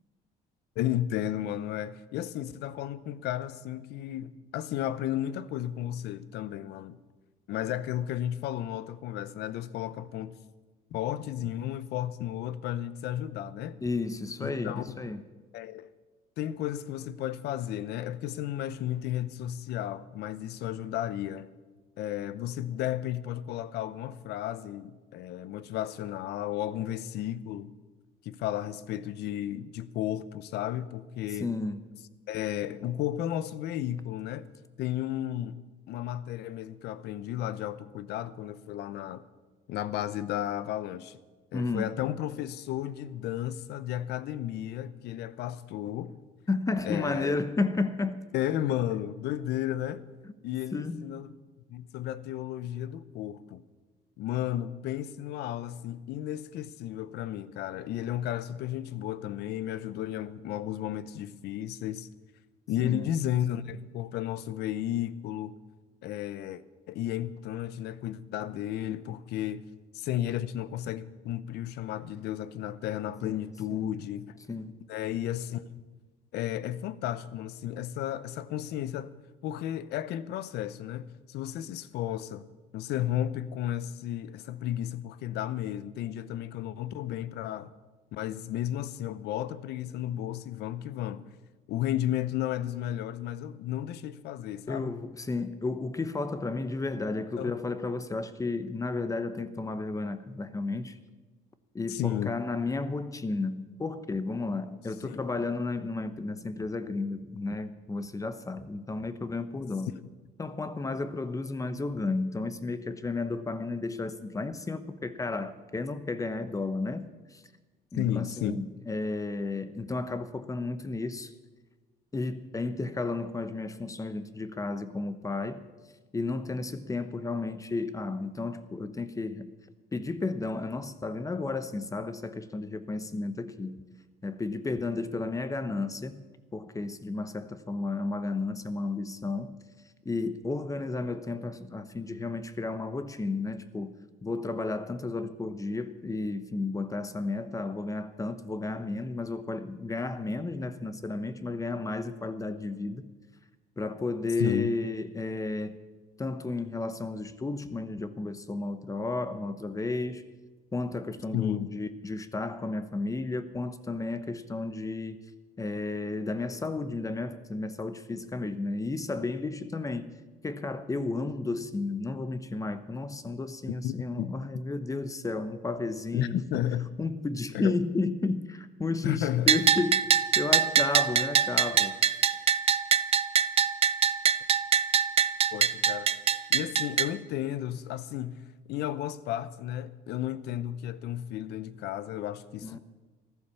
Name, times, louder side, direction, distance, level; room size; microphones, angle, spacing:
voice 1, 0.8-7.0 7.5-10.3 10.9-13.8 14.4-15.0 15.5-15.9 16.4-21.5 22.0-27.8 28.2-31.5 32.3-34.5 34.8-35.6 35.9-39.2 39.7-41.2 41.5-46.1 46.8-47.4 48.3-50.0 50.4-51.3 51.7-53.6 54.2-62.1 62.7-65.6 66.0-69.7 69.9-74.3 74.9-75.7 76.3-79.1 79.4-82.5 82.7-87.7 88.1-91.3 91.7-94.9 97.4-97.5 101.9-102.4 105.0-105.3 110.0-110.1 118.0-118.6 154.4-154.7 161.3-161.7 173.7-174.3 176.1-176.9 177.5-177.7 179.0-179.5 185.5-186.2 186.5-192.8, left 12 dB, 80° left, 0.7 m, -33 dB
voice 2, 13.8-15.2 31.4-31.8 41.5-41.9 46.5-48.2 50.7-51.0 62.8-63.1 73.2-74.0 74.5-74.7 94.7-101.0 101.7-110.0 110.4-117.4 117.9-121.3 122.1-125.6 126.1-129.5 129.9-133.8 134.2-136.2 136.5-139.6 140.0-153.1 153.8-155.8 156.2-160.2 160.7-165.2 165.6-170.1 170.4-176.4 177.0-180.1 180.4-182.2 192.6-192.8, left 3 dB, 20° left, 0.9 m, -33 dB
Bell, 179.5-187.1, right 8 dB, 35° right, 0.6 m, -24 dB
14.5 x 12.0 x 7.0 m
cardioid pair, 110°, 17 cm